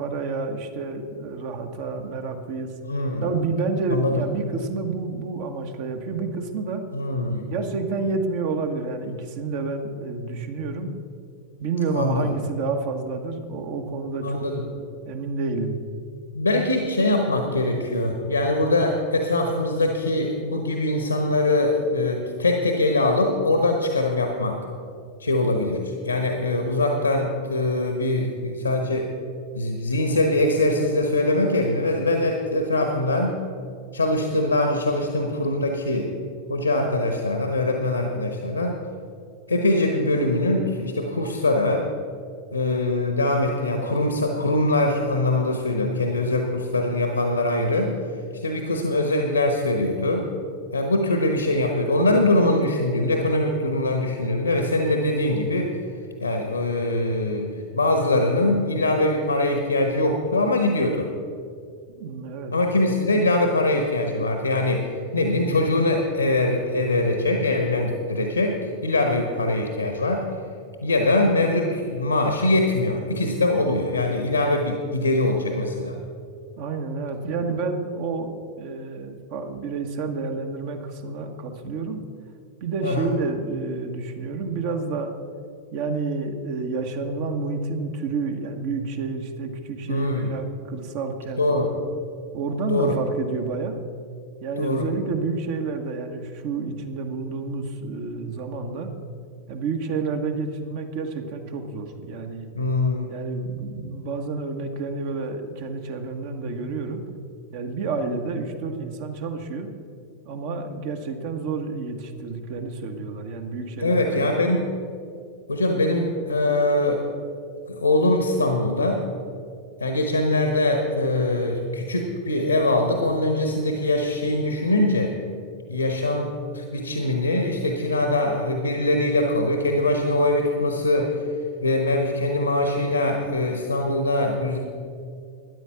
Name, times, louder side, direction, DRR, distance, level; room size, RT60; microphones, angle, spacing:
voice 1, 0.0-2.7 3.2-6.8 7.5-10.9 11.6-14.4 15.0-15.8 62.0-62.5 76.6-82.0 82.6-85.1 85.7-91.7 92.3-93.8 94.4-98.9 99.5-102.5 103.1-107.0 107.5-109.7 110.2-114.3, right 4 dB, 50° right, 6 dB, 1.2 m, -29 dB
voice 2, 2.8-3.3 3.9-4.2 6.9-7.5 11.9-12.3 14.2-14.6 16.3-24.6 25.2-29.1 29.5-33.4 33.9-36.1 36.5-38.8 39.5-41.9 42.5-47.9 48.3-50.3 50.7-55.8 56.2-61.1 62.5-68.6 68.8-70.3 70.8-75.9 82.8-83.1 89.9-90.3 91.4-91.7 92.7-92.9 94.6-94.9 102.5-103.1 113.8-114.6 115.5-117.0 117.7-119.0 119.8-125.1 125.7-131.2 131.6-134.6, left 2 dB, 80° left, 4 dB, 1.1 m, -22 dB
13.0 x 10.0 x 5.7 m, 2.3 s
figure-of-eight pair, 90°, 0 cm